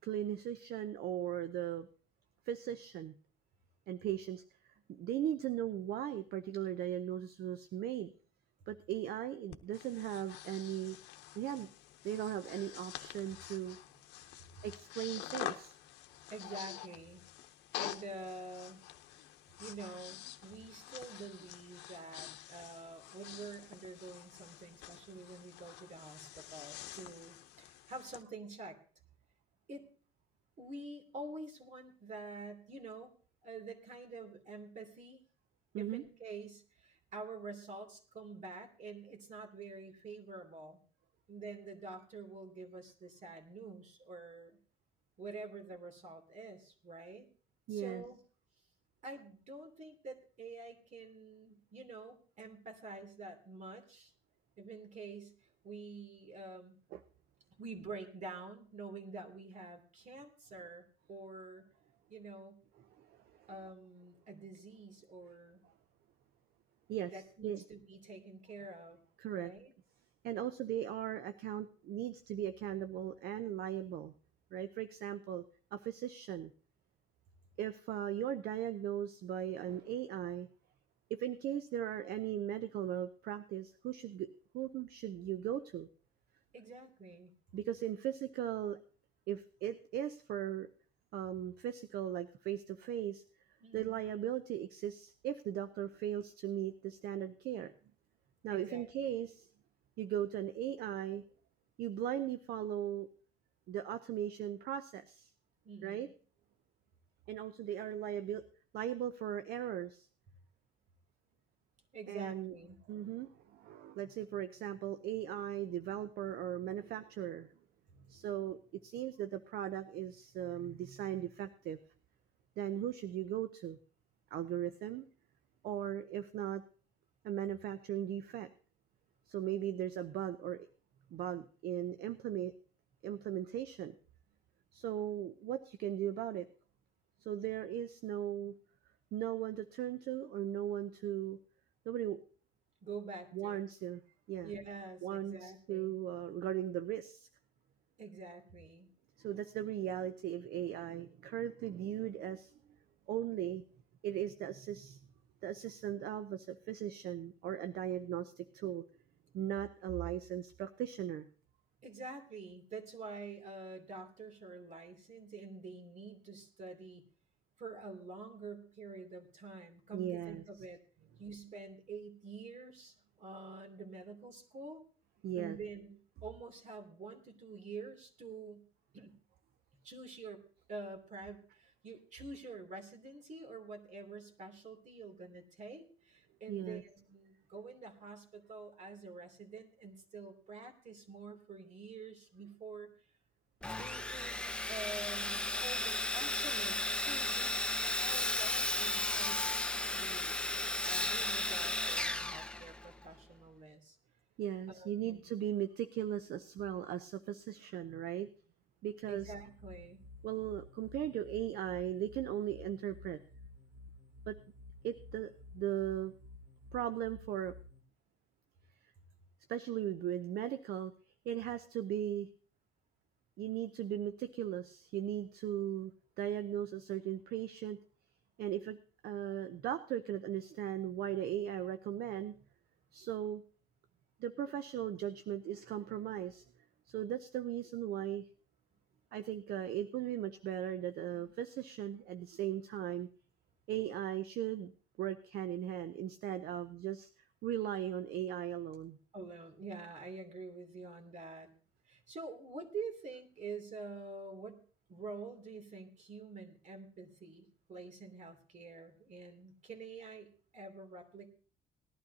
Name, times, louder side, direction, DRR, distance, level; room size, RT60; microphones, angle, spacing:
voice 1, 0.0-1.9 2.5-3.1 3.9-8.1 8.7-11.0 11.3-11.7 12.0-13.8 14.6-15.8 35.7-36.0 47.7-48.0 56.9-57.0 63.0-63.5 66.9-67.1 67.4-67.6 69.2-69.5 70.2-74.1 74.5-75.4 75.7-76.5 77.6-80.5 81.1-84.3 84.5-85.9 87.5-88.8 89.3-90.7 91.1-93.2 93.7-97.7 98.4-99.5 100.0-101.2 101.8-103.1 103.7-105.3 105.8-106.1 107.3-108.4 108.7-110.1 112.1-112.5 112.9-117.5 118.1-121.8 122.6-123.8 124.3-125.1 125.6-126.6 127.2-128.5 129.3-130.7 131.1-132.5 133.0-133.9 134.7-136.5 137.3-138.5 139.1-141.4 141.9-142.2 143.3-144.0 144.3-144.5 145.0-147.3 149.2-152.5 153.1-153.6 154.0-155.0 155.4-158.9 159.3-161.3 169.9-170.4 175.2-175.6 186.5-186.8 204.4-208.3 208.8-209.3 210.2-213.2 214.3-214.4 214.8-216.1 216.7-217.5 219.5-220.9 221.3-222.3 223.4-225.9 226.2-227.8 228.4-228.8 229.0-232.3 232.9-233.4 234.2-236.4 236.9-238.3 239.1-243.1 243.7-244.7 245.0-247.1 247.4-249.0, right 11 dB, 65° right, 11 dB, 0.6 m, -38 dB
Breathing, 9.5-28.2, left 13 dB, 85° left, 0.8 m, -48 dB
voice 2, 16.3-17.2 17.7-18.8 19.6-28.8 29.7-29.9 30.6-33.1 33.4-35.2 35.8-40.8 41.3-44.6 45.2-47.3 47.7-48.2 49.0-54.1 54.6-56.8 57.6-61.7 62.1-62.6 63.5-65.6 67.1-69.0 69.3-69.7 86.5-87.3 93.6-94.0 98.5-98.9 105.6-106.1 111.9-112.8 142.8-143.7 144.4-145.9 148.0-148.9 161.8-167.0 167.6-170.8 171.2-174.8 175.3-178.6 178.9-179.2 179.8-180.4 180.7-192.9 193.6-200.5 200.8-204.0 204.7-205.2 209.1-210.0 241.1-241.3 249.1-251.5 251.8-254.6 254.9-261.3, right 3 dB, 45° right, 6 dB, 2.8 m, -48 dB
Sawing, 193.6-203.1, left 2 dB, 5° left, 0.5 m, -35 dB
sound 1, 209.0-217.8, left 2 dB, 15° right, 2.4 m, -54 dB
19.0 x 11.5 x 2.8 m, 0.40 s
cardioid pair, 110°, 17 cm